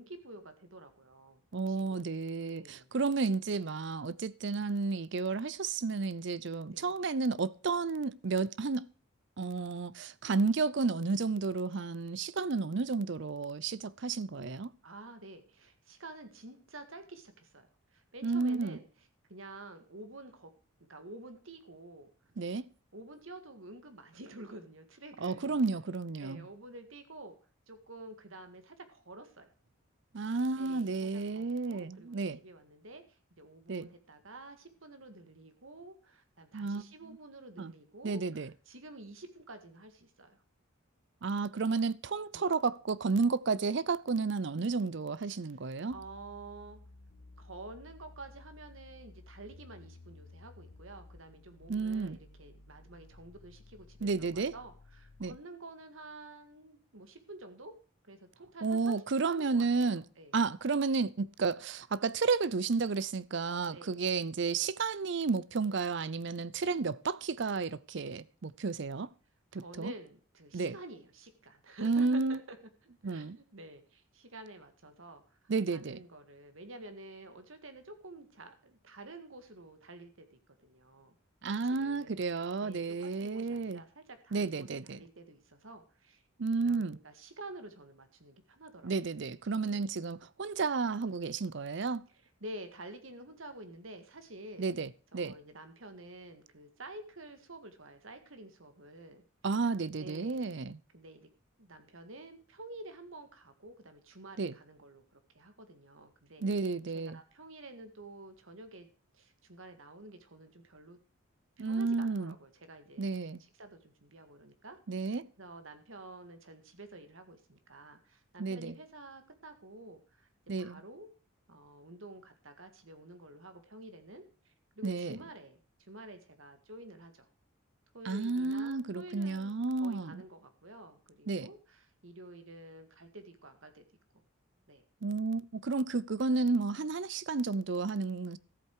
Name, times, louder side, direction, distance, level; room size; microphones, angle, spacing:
voice 1, 0.0-1.4 1.7-2.9 6.6-6.9 14.8-17.7 17.9-18.9 19.3-20.5 20.9-22.1 22.9-25.6 26.2-27.4 27.7-29.5 30.6-40.4 42.3-42.5 45.9-46.8 47.4-57.8 58.1-60.3 63.7-64.0 69.5-72.6 73.0-75.2 75.7-82.3 82.6-86.2 86.7-88.9 89.6-89.9 92.4-94.7 95.1-99.2 100.0-100.5 100.9-101.3 101.6-106.4 106.9-108.9 109.1-111.0 111.6-113.1 113.4-114.8 115.4-120.3 120.6-121.1 121.5-127.3 127.9-129.5 129.8-133.8 134.7-134.8, right 2 dB, 75° right, 1.9 m, -50 dB
voice 2, 1.5-8.8 9.4-14.7 18.2-18.8 22.4-22.7 25.2-26.4 30.1-32.4 33.7-33.9 36.5-36.8 37.6-37.7 38.0-38.5 41.2-46.0 51.7-52.2 54.0-54.5 55.2-55.3 58.6-60.0 60.3-69.1 69.8-69.9 70.5-70.8 71.8-72.4 73.0-73.4 75.5-76.0 81.4-83.8 84.3-85.0 86.4-87.0 88.8-92.0 94.6-95.3 99.4-100.8 104.4-104.5 106.4-107.2 111.6-112.3 113.0-113.4 114.9-115.3 118.4-118.7 120.5-120.8 124.8-125.2 128.1-130.2 131.3-131.5 135.0-138.4, right 4 dB, 60° right, 0.6 m, -32 dB
sound 1, 45.9-55.5, left 2 dB, 90° left, 1.3 m, -55 dB
14.0 x 8.1 x 4.6 m
head